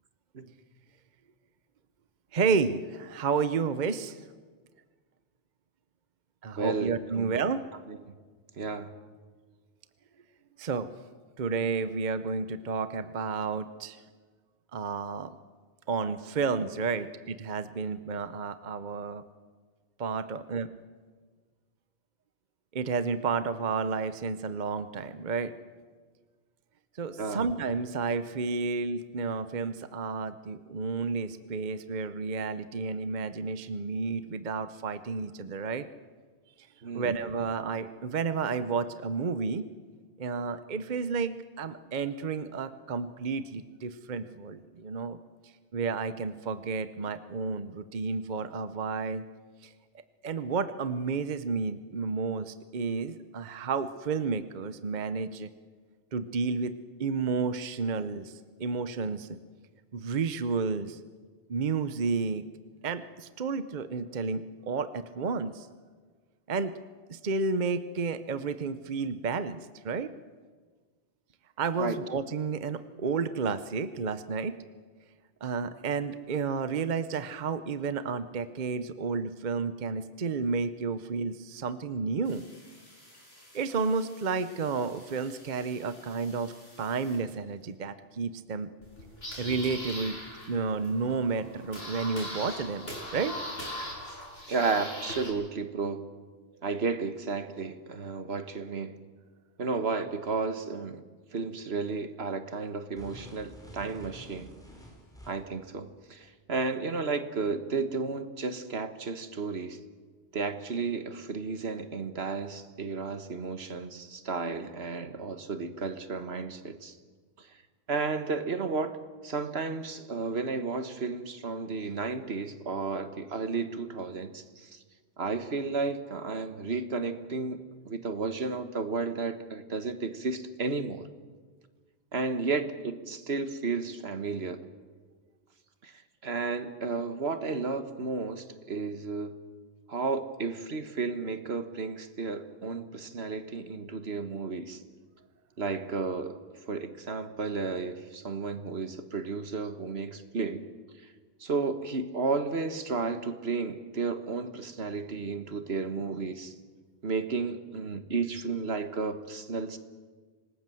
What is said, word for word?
Hey, how are you, Wes? I hope you Well, are doing I'm well. fine. Yeah. So, today we are going to talk about uh, on films, right? It has been uh, uh, our part of uh, it has been part of our life since a long time, right? So Yeah. sometimes I feel you know, films are the only space where reality and imagination meet without fighting each other, right? whenever Hmm. i whenever i watch a movie, uh, it feels like I'm entering a completely different world, you know where I can forget my own routine for a while. And what amazes me most is uh, how filmmakers manage to deal with emotionals emotions, visuals, music, and storytelling all at once, and still make uh, everything feel balanced, right? I was Right. watching an old classic last night, uh, and uh, realized how even a decades old film can still make you feel something new. It's almost like uh, films carry a kind of timeless energy that keeps them relatable, uh, no matter when you watch them, right? Yeah, absolutely, bro. I get exactly uh, what you mean. You know why? Because um, films really are a kind of emotional time machine. I think so. And you know, like uh, they don't just capture stories, they actually freeze an entire s- era's emotions, style, and also the cultural mindsets. And uh, you know what? Sometimes uh, when I watch films from the nineties or the early two thousands, I feel like I am reconnecting with a version of the world that uh, doesn't exist anymore. And yet it still feels familiar. And uh, what I love most is uh, how every filmmaker brings their own personality into their movies. Like, uh, for example, uh, if someone who is a producer who makes film, so he always try to bring their own personality into their movies, making mm, each film like a personal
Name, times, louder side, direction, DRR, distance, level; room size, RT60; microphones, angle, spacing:
voice 1, 2.3-4.2 6.4-7.6 10.6-10.9 11.4-14.0 14.7-15.4 15.9-19.2 20.0-20.7 22.7-25.5 27.0-35.9 36.9-39.7 40.2-45.2 45.7-49.3 49.6-49.7 50.2-55.5 56.1-56.7 57.0-59.4 59.9-61.0 61.5-62.4 62.8-65.7 66.5-66.7 67.1-70.1 71.6-74.6 75.4-82.4 83.5-86.5 86.8-88.7 89.4-90.2 90.5-93.3, right 5 dB, 50° right, 12 dB, 0.9 m, -31 dB
voice 2, 6.6-7.4 7.9-8.1 8.6-8.9 27.2-27.5 36.8-37.1 71.8-72.0 94.5-96.1 96.6-98.9 99.6-101.0 101.3-104.5 105.3-109.8 110.3-117.0 117.4-117.5 117.9-119.0 119.2-124.8 125.2-131.1 132.1-134.6 135.8-139.4 139.9-144.8 145.6-146.4 146.7-150.6 151.4-156.5 157.0-159.8, right 4 dB, 75° right, 10 dB, 1.6 m, -33 dB
sound 1, 82.2-87.7, left 1 dB, 20° left, 6.5 m, -56 dB
sound 2, 88.8-95.3, left 1 dB, 70° left, 6.7 m, -40 dB
sound 3, 103.0-105.6, left 1 dB, 5° left, 5.6 m, -49 dB
26.5 x 19.5 x 7.7 m, 1.5 s
omnidirectional pair, 1.1 m